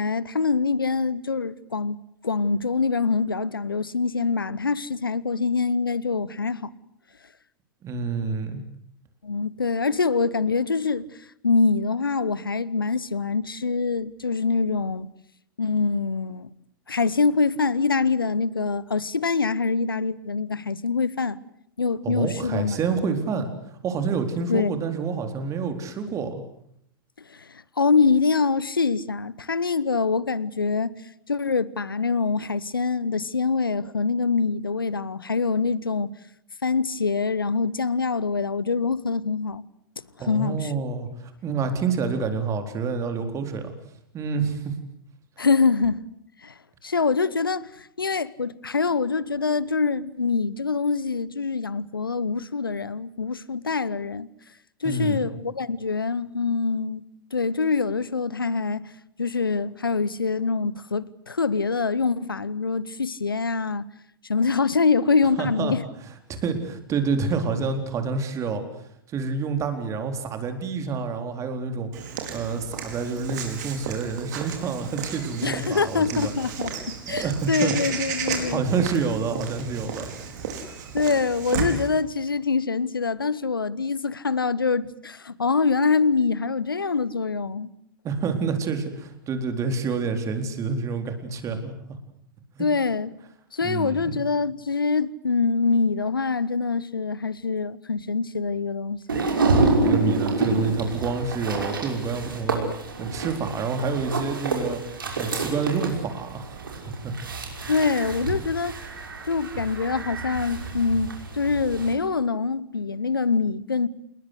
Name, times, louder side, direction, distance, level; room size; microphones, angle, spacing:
voice 1, 0.0-2.0 2.2-6.7 9.2-11.1 11.4-15.1 15.6-16.5 16.9-21.4 21.8-22.8 24.5-24.8 27.3-31.0 31.3-36.1 36.6-39.6 40.3-40.7 45.4-46.0 46.4-46.5 46.8-54.3 54.8-57.0 57.3-58.9 59.2-63.9 64.2-65.8 75.4-78.6 80.9-87.7 92.6-93.1 93.5-99.2 107.7-108.7 109.3-113.9, left 4 dB, 80° left, 1.0 m, -24 dB
voice 2, 7.8-8.6 22.0-23.5 23.8-26.4 40.2-43.7 44.1-44.7 54.8-55.2 65.4-65.7 66.3-68.6 69.1-71.9 72.3-76.3 77.1-77.7 78.2-80.1 88.0-91.7 92.6-92.7 93.6-94.2 99.6-102.7 103.0-104.8 105.2-107.1 107.6-107.7, right 5 dB, 25° right, 4.1 m, -28 dB
Walk footsteps / Bird vocalization bird call bird song, 71.9-81.9, right 7 dB, 55° right, 5.3 m, -33 dB
sound 1, 99.1-111.9, right 3 dB, 70° right, 6.0 m, -28 dB
28.0 x 21.0 x 8.1 m
figure-of-eight pair, 95°, 12 cm